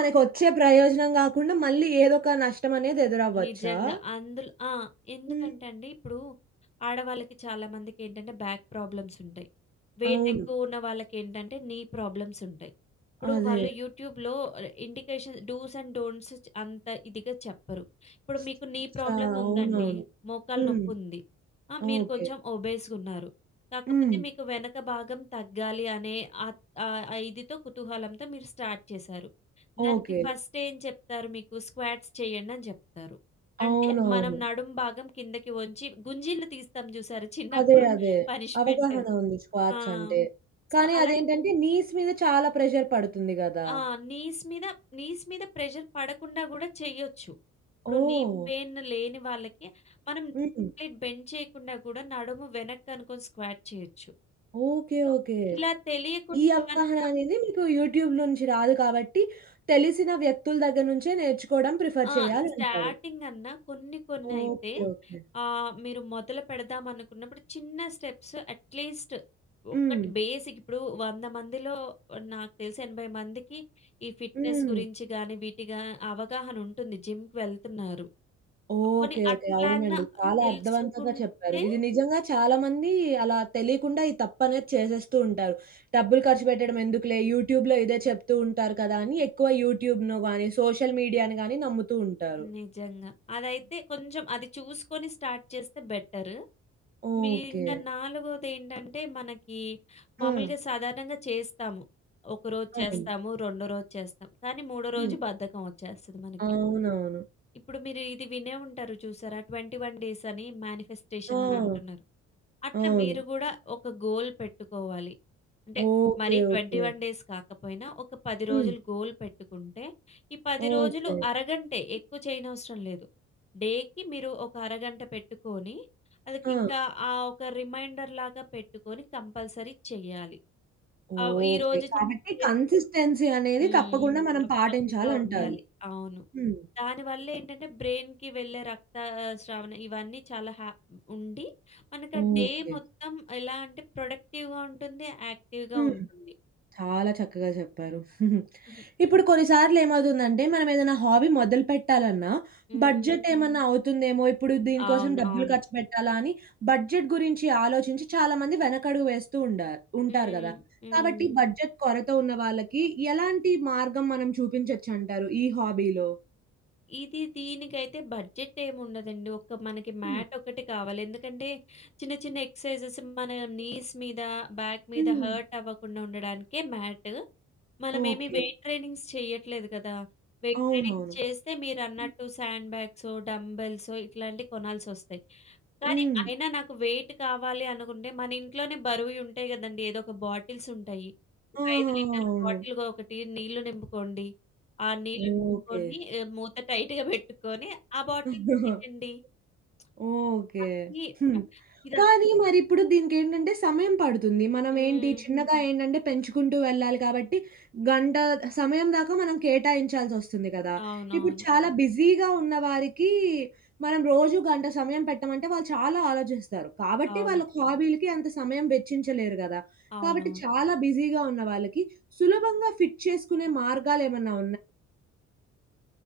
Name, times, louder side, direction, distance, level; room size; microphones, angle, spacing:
voice 1, 0.0-4.0 5.3-5.5 10.0-10.5 13.2-13.7 19.1-20.0 20.6-20.9 21.8-22.3 23.9-24.2 29.8-30.3 33.6-34.4 37.5-38.3 38.5-40.3 40.7-43.8 47.9-48.5 50.3-50.7 54.5-55.6 56.3-62.9 64.2-65.2 69.7-70.1 74.4-74.8 78.7-92.5 97.0-97.8 100.2-100.5 102.7-103.1 104.9-105.2 106.4-107.2 111.3-111.8 112.7-113.2 115.8-116.9 118.5-118.7 120.6-121.2 126.4-126.7 131.1-135.6 136.3-136.7 142.1-142.8 145.7-145.9 146.7-160.6 160.9-166.2 170.0-170.2 175.0-175.4 177.9-178.5 180.5-181.1 185.9-186.3 191.6-192.6 195.2-195.9 198.3-198.8 200.0-200.9 201.2-201.5 202.0-210.8 211.1-213.5 213.8-219.7 220.0-221.9 222.2-224.6, right 6 dB, 30° right, 0.4 m, -25 dB
voice 2, 3.3-6.3 6.8-9.5 10.0-12.7 13.2-21.2 21.7-23.3 23.7-23.8 24.1-29.3 29.8-33.2 33.6-37.9 38.3-39.0 39.7-40.2 40.8-41.1 43.6-47.4 47.9-50.3 50.8-54.1 55.0-55.1 55.5-57.1 62.0-69.2 69.6-73.6 74.0-78.1 79.0-80.0 80.4-80.6 81.0-81.2 81.5-81.8 92.4-96.4 97.1-101.8 102.2-106.4 107.5-112.0 112.6-115.1 115.7-115.9 116.2-123.0 123.5-125.8 126.3-130.4 131.2-131.9 132.4-132.5 133.6-134.1 135.0-136.2 136.8-146.3 148.7-148.8 152.7-153.2 154.8-155.6 160.1-161.4 166.9-177.2 177.8-180.1 180.4-191.1 191.6-192.0 192.4-194.3 194.8-195.3 195.7-198.4 198.8-199.2 200.9-201.1 201.8-202.0 204.7-205.3 210.8-211.5 217.1-217.4 219.9-220.4, left 4 dB, 20° left, 0.6 m, -35 dB
3.3 x 2.4 x 3.9 m
cardioid pair, 90°, 30 cm